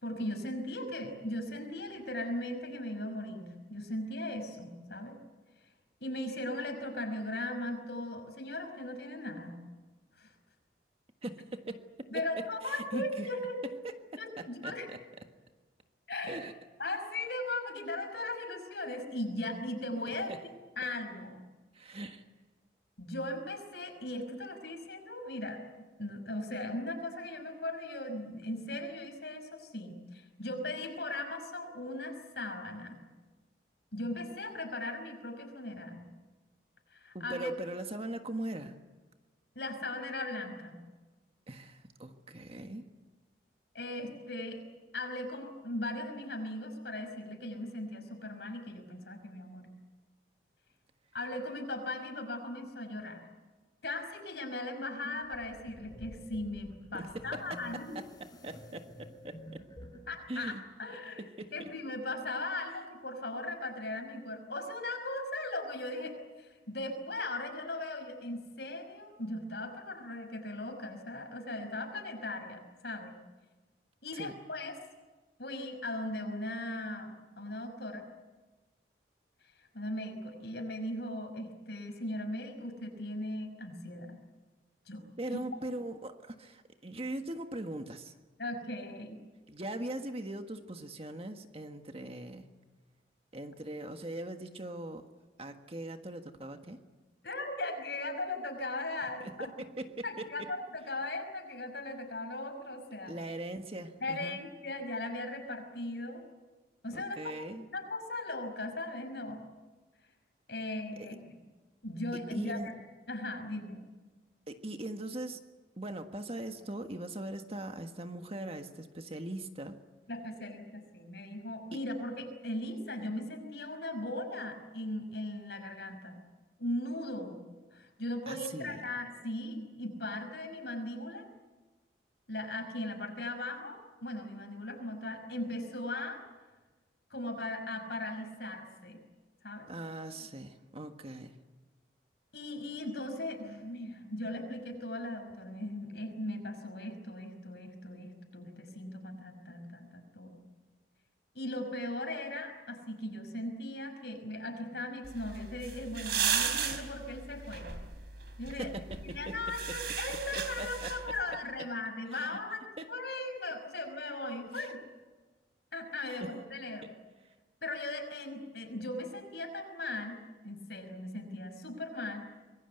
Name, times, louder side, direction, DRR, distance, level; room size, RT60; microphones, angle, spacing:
voice 1, 0.0-5.1 6.0-9.6 10.2-10.3 12.1-13.6 14.2-14.9 16.1-16.4 16.8-20.3 20.8-21.4 23.0-25.7 26.0-33.0 33.9-36.0 36.9-37.5 39.6-40.8 43.7-44.6 44.9-49.7 51.1-53.2 53.8-58.0 60.1-61.2 61.5-73.1 74.0-74.8 75.4-78.1 79.7-84.2 84.9-85.0 85.3-85.4 88.4-89.2 97.2-99.5 100.0-103.1 104.0-106.2 106.8-107.3 107.7-109.4 110.5-111.4 111.8-112.6 113.1-113.8 120.1-126.2 126.6-127.4 127.7-131.3 132.3-136.2 137.1-139.0 139.4-139.7 142.3-150.4 151.3-157.7 158.4-158.7 159.0-164.8 165.7-166.9 167.6-172.2, left 1 dB, 70° left, 6 dB, 5.4 m, -38 dB
voice 2, 11.2-11.8 12.6-13.3 13.8-15.0 16.2-16.5 20.3-20.4 21.7-22.2 37.1-38.7 41.5-42.9 56.9-59.6 60.3-60.6 61.2-61.5 74.1-74.3 85.2-88.1 89.5-92.5 93.3-95.0 95.4-96.8 99.4-100.2 103.1-104.4 106.9-107.7 111.0-111.1 112.3-112.7 114.5-115.4 115.8-119.8 128.3-128.8 139.7-141.3 158.5-159.4 160.3-160.9 162.1-162.4 162.8-162.9 164.5-164.7 166.1-166.3 166.8-166.9, right 1 dB, 35° right, 6 dB, 1.6 m, -41 dB
sound 1, 55.0-60.2, equal, 20° left, 5.5 m, -50 dB
sound 2, 155.0-161.2, right 7 dB, 65° right, 3.6 m, -36 dB
25.5 x 22.5 x 8.0 m, 1.2 s
head